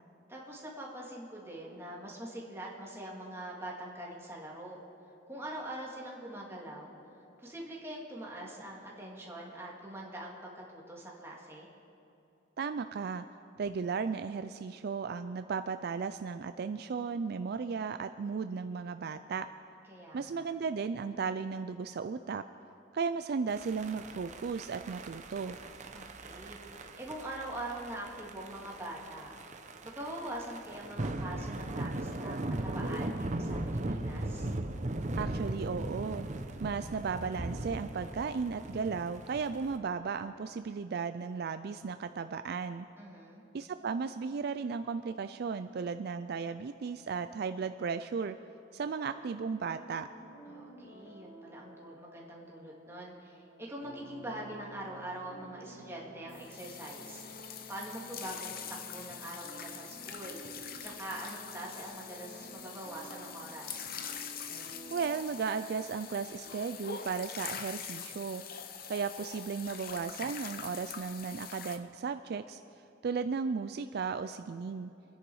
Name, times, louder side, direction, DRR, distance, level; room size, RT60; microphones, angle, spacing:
voice 1, 0.3-4.8 5.3-6.9 7.4-11.7 19.9-20.5 25.9-29.3 29.8-34.5 43.0-43.5 50.5-60.4 60.8-64.0, right 1 dB, 15° right, -3 dB, 2.4 m, -43 dB
voice 2, 12.6-13.2 13.6-19.5 20.1-22.4 22.9-25.6 35.2-36.2 36.6-42.9 43.5-48.4 48.7-50.1 64.9-68.4 68.9-72.6 73.0-74.9, right 5 dB, 55° right, 10 dB, 0.4 m, -35 dB
sound 1, 23.5-39.8, right 1 dB, 40° right, 0.8 m, -38 dB
sound 2, 49.2-65.2, right 1 dB, 75° left, 2.7 m, -53 dB
sound 3, 56.3-71.8, left 7 dB, 50° left, 0.8 m, -44 dB
26.5 x 10.0 x 4.8 m, 3.0 s
head